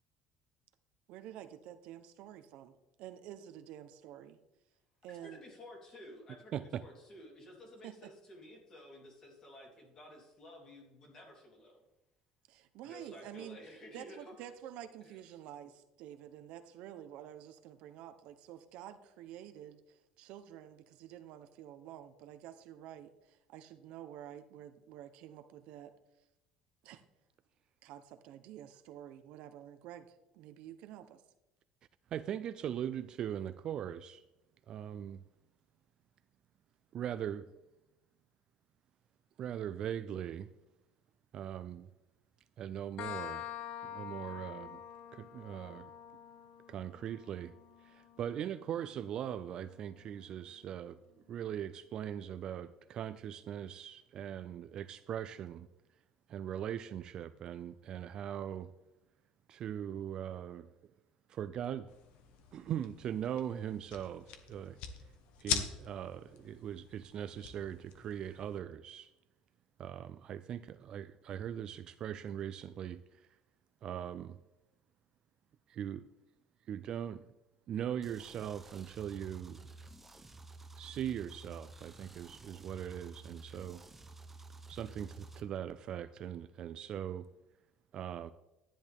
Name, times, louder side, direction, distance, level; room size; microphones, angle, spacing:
voice 1, 1.1-4.4 5.0-5.4 7.8-8.1 12.5-13.6 13.9-26.0 26.8-27.0 27.8-31.2, right 11 dB, 65° right, 0.8 m, -49 dB
voice 2, 5.1-11.9 12.8-14.3 15.0-15.2, left 1 dB, 30° left, 3.4 m, -53 dB
voice 3, 6.5-6.8 32.1-34.2 34.7-35.2 36.9-37.5 39.4-40.5 41.3-41.9 42.6-43.5 43.8-44.8 45.1-45.9 46.7-47.5 47.8-51.0 51.3-55.7 56.3-58.7 59.5-60.7 61.3-61.9 62.5-64.8 65.4-69.1 69.8-73.3 73.8-74.4 75.7-76.1 76.7-77.3 77.7-79.6 80.8-83.8 84.7-87.3 87.9-88.3, right 10 dB, 40° right, 0.4 m, -40 dB
sound 1, 43.0-50.4, left 10 dB, 50° left, 0.9 m, -47 dB
sound 2, 61.9-68.6, left 8 dB, 70° left, 1.3 m, -43 dB
sound 3, 78.0-85.4, right 2 dB, 10° right, 0.8 m, -52 dB
13.0 x 10.5 x 3.5 m
cardioid pair, 170°, 2 cm